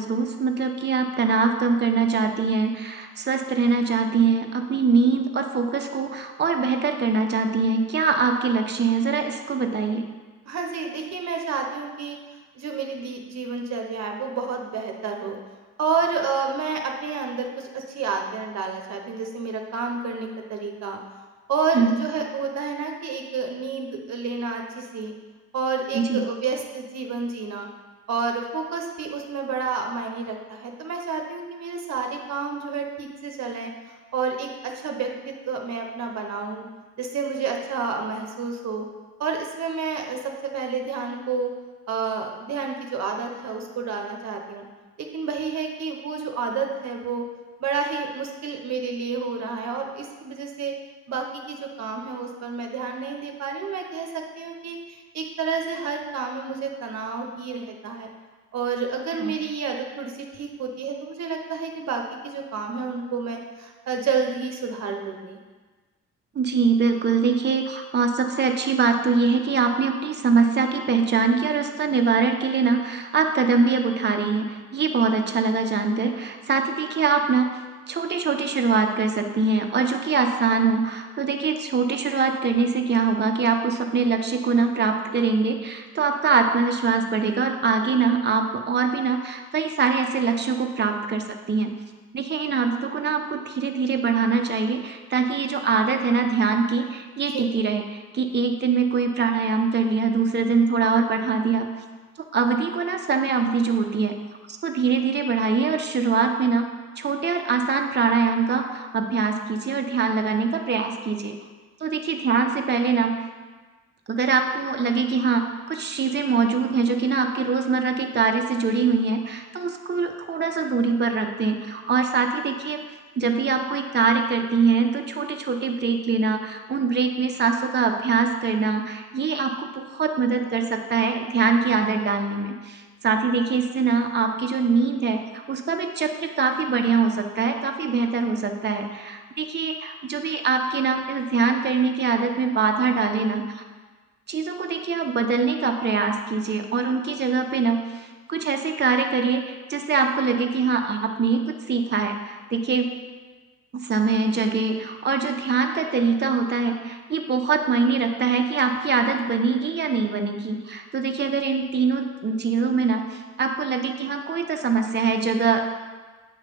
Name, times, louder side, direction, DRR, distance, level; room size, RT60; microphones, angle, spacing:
voice 1, 0.0-10.0 21.7-21.9 25.9-26.3 59.2-59.3 66.3-77.6 77.9-91.7 92.1-101.7 102.3-104.2 104.6-106.7 107.0-111.4 111.8-113.2 114.1-122.8 123.2-143.6 144.3-148.0 148.3-152.9 153.7-165.6, right 5 dB, 35° right, 5 dB, 0.8 m, -23 dB
voice 2, 10.5-12.2 12.6-15.4 15.8-21.0 21.5-25.1 25.5-27.7 28.1-33.7 34.1-36.6 37.0-38.9 39.2-41.5 41.9-44.6 45.0-47.2 47.6-50.7 51.1-58.1 58.5-65.4 97.3-97.4, right 5 dB, 60° right, 3 dB, 0.9 m, -29 dB
9.2 x 3.2 x 5.3 m, 1.3 s
cardioid pair, 90°, 30 cm